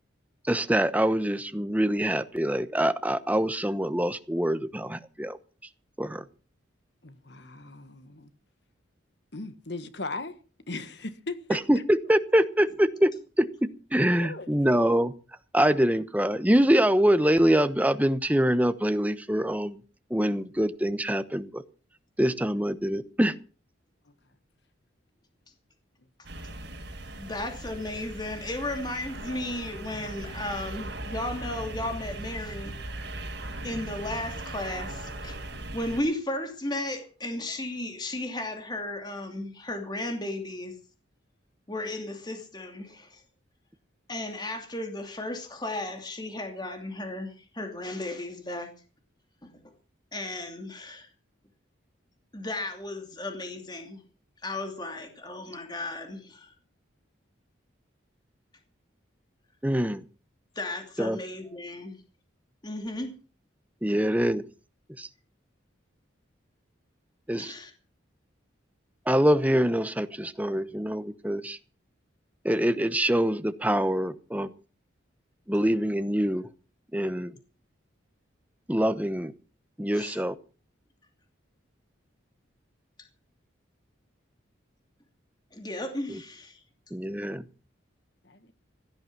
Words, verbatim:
a stat. I was just really happy. Like I, I, I was somewhat lost for words of how happy I was for her. Wow. Mm. Did you cry? No, I didn't cry. Usually I would. Lately I've I've been tearing up lately for um when good things happen, but this time I didn't. That's amazing. It reminds me when um, y'all know y'all met Mary in the last class. When we first met and she she had her um, her grandbabies were in the system, and after the first class she had gotten her her grandbabies back, and that was amazing. I was like, oh my God. Mm. That's so amazing. Mm-hmm. Yeah, it is. It's, it's, I love hearing those types of stories, you know, because it, it, it shows the power of believing in you and loving yourself. Yep. Yeah.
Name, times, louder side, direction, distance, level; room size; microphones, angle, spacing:
voice 1, 0.4-5.4 6.0-6.2 11.5-13.1 13.4-13.5 13.9-15.1 15.5-19.8 20.1-21.6 22.2-23.3 59.6-60.0 61.0-61.2 63.8-64.4 65.0-65.1 67.3-67.5 69.1-71.6 72.4-74.5 75.5-76.5 76.9-77.3 78.7-79.3 79.8-80.3 86.1-86.2 86.9-87.4, equal, 10° right, 0.9 m, -24 dB
voice 2, 7.0-8.3 9.3-10.4 10.7-11.8 14.0-14.7 26.3-26.5 85.8-85.9 88.2-88.5, left 3 dB, 55° left, 1.6 m, -39 dB
sound 1, 26.2-36.0, right 2 dB, 60° right, 4.5 m, -39 dB
voice 3, 27.2-32.8 33.6-35.4 35.7-40.7 41.7-43.2 44.1-48.7 49.4-49.5 50.1-51.1 52.3-54.0 54.4-56.5 60.6-62.0 62.6-63.1 63.9-64.0 67.3-67.7 79.9-80.2 85.5-86.6, left 1 dB, 20° left, 2.7 m, -35 dB
16.5 x 12.0 x 6.0 m
head